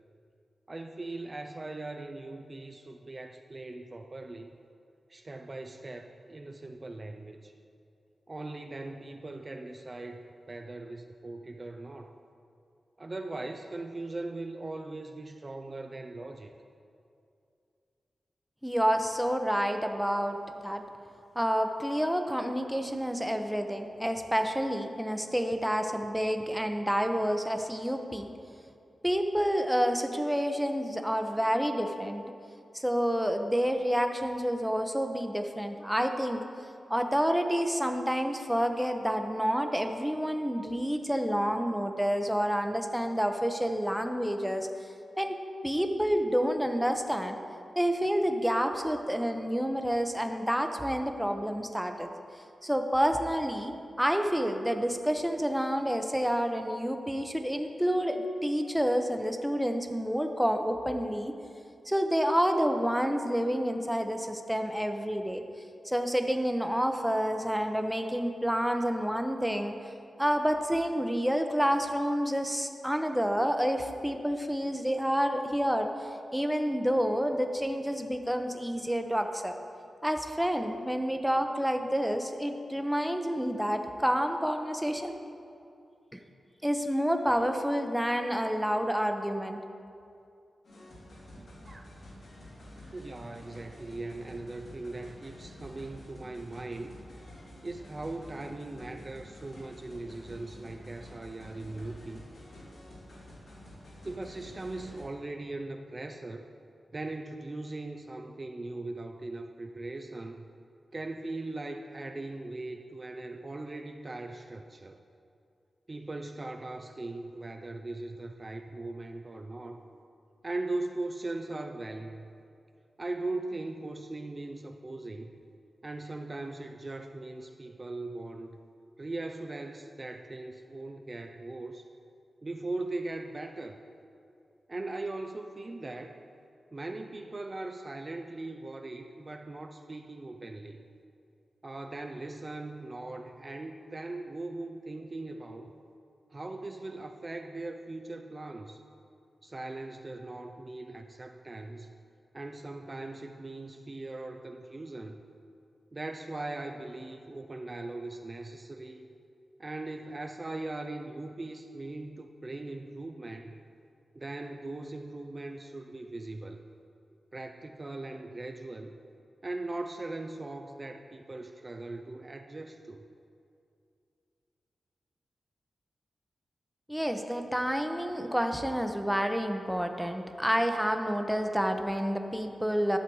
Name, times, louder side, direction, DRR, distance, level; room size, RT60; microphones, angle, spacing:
voice 1, 0.7-4.5 5.1-7.5 8.3-10.2 10.5-12.1 13.0-16.5 91.4-91.9 92.9-97.0 97.6-102.2 104.0-106.5 106.9-110.5 110.9-115.0 115.9-119.8 120.4-122.3 123.0-125.3 125.8-128.6 129.0-131.9 132.4-133.8 134.7-136.2 136.7-140.8 141.6-145.7 146.3-148.8 149.4-151.9 152.3-155.2 155.9-159.1 159.6-163.6 164.1-166.6 167.3-169.0 169.4-173.0, right 2 dB, 35° right, 4 dB, 0.5 m, -39 dB
voice 2, 18.6-20.8 21.3-28.3 29.0-32.2 32.7-36.4 36.9-44.7 45.2-47.4 47.8-52.1 52.6-61.3 61.9-65.4 65.8-69.7 70.2-75.9 76.3-79.5 80.0-85.1 86.1-86.2 86.6-89.6 176.9-183.0, equal, 5° right, 5 dB, 0.8 m, -29 dB
sound 1, 90.6-105.0, left 1 dB, 75° left, 2.7 m, -49 dB
11.5 x 6.8 x 4.7 m, 2.5 s
cardioid pair, 65°, 0 cm